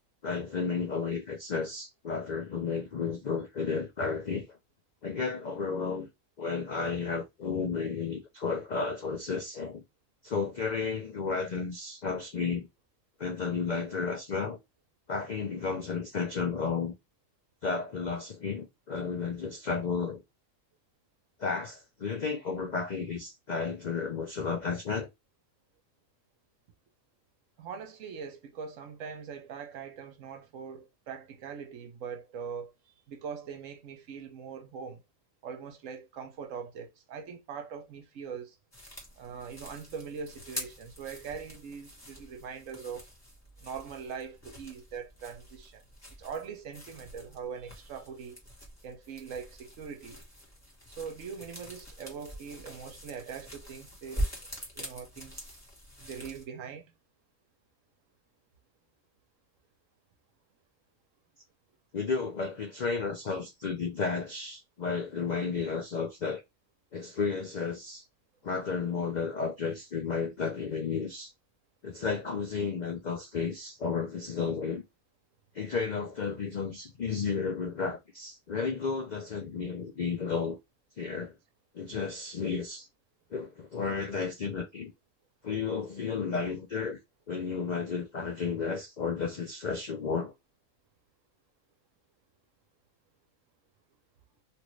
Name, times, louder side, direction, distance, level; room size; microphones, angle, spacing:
voice 1, 0.2-4.6 5.0-6.1 6.4-9.8 10.2-12.7 13.2-14.6 15.1-16.9 17.6-20.2 21.4-25.1 61.9-66.4 66.9-68.0 68.4-71.3 71.8-74.8 75.5-80.6 81.0-81.3 81.7-82.9 83.3-84.9 85.4-87.0 87.3-90.3, left 5 dB, 65° left, 0.4 m, -32 dB
voice 2, 27.6-35.0 35.4-38.6 39.2-43.1 43.6-45.8 46.2-48.4 48.8-50.2 51.0-54.3 54.7-55.5 56.0-56.9, right 6 dB, 70° right, 1.0 m, -42 dB
sound 1, 38.7-56.4, equal, 10° left, 1.3 m, -43 dB
3.1 x 2.5 x 3.0 m
omnidirectional pair, 1.4 m